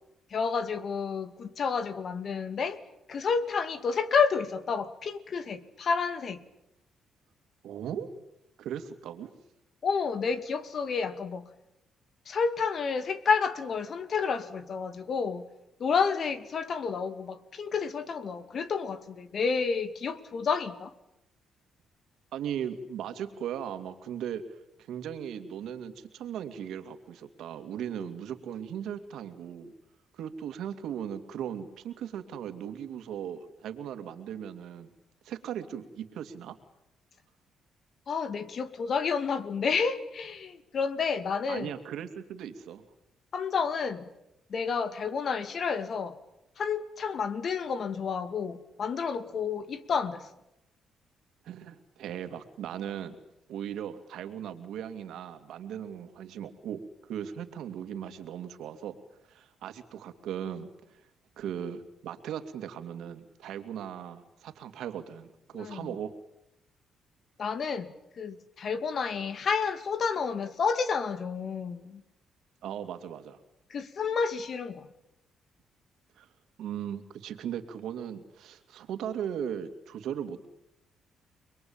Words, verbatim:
데워 가지고 굳혀 가지고 만드는데 그 설탕이 또 색깔도 있었다. 막 핑크색, 파란색. 어? 그랬었다고? 어, 내 기억 속에 약간 뭐 설탕을 색깔 같은 걸 선택을 할 수가 있어 가지고 노란색 설탕도 나오고 막 핑크색 설탕도 나오고 그랬던 것 같은데 내 기억 조작인가? 아니, 맞을 거야, 아마. 근데 굉장히 너네는 최첨단 기계를 갖고 있었다. 우리는 무조건 흰 설탕이고. 그리고 또 생각해보면은 그런 핑크 설탕을 녹이고서 달고나를 만들면은 색깔이 좀 입혀지나? 아, 내 기억 조작이었나 본데? 그런데 나는 아니야, 그랬을 수도 있어. 함정은 내가 달고나를 싫어해서 한창 만드는 것만 좋아하고 만들어 놓고 입도 안 됐어. 대박. 나는 오히려 달고나 모양이나 만드는 건 관심 없고 그 설탕 녹인 맛이 너무 좋아서 아직도 가끔 그 마트 같은 데 가면은 달고나 사탕 팔거든. 그거 사 음. 먹어. 나는 그 달고나에 하얀 소다 넣으면 써지잖아, 좀. 어, 맞아, 맞아. 그 쓴맛이 싫은 거야. 음, 그치. 근데 그거는 소다를 조절을 못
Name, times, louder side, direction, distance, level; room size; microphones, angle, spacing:
voice 1, 0.3-2.8 3.1-6.4 9.8-11.5 12.3-15.5 15.8-20.9 38.1-41.7 43.3-44.1 44.5-46.2 46.6-50.3 65.5-66.0 67.4-72.0 73.7-74.9, left 5 dB, 55° left, 2.3 m, -30 dB
voice 2, 7.6-8.1 8.6-9.3 22.3-24.4 24.8-29.7 30.1-34.9 35.2-36.5 41.5-42.8 51.4-53.2 53.5-59.0 59.3-60.7 61.4-66.1 72.6-73.4 76.2-76.3 76.6-80.5, right 9 dB, 80° right, 2.7 m, -38 dB
30.0 x 22.0 x 9.0 m
cardioid pair, 90°, 0 cm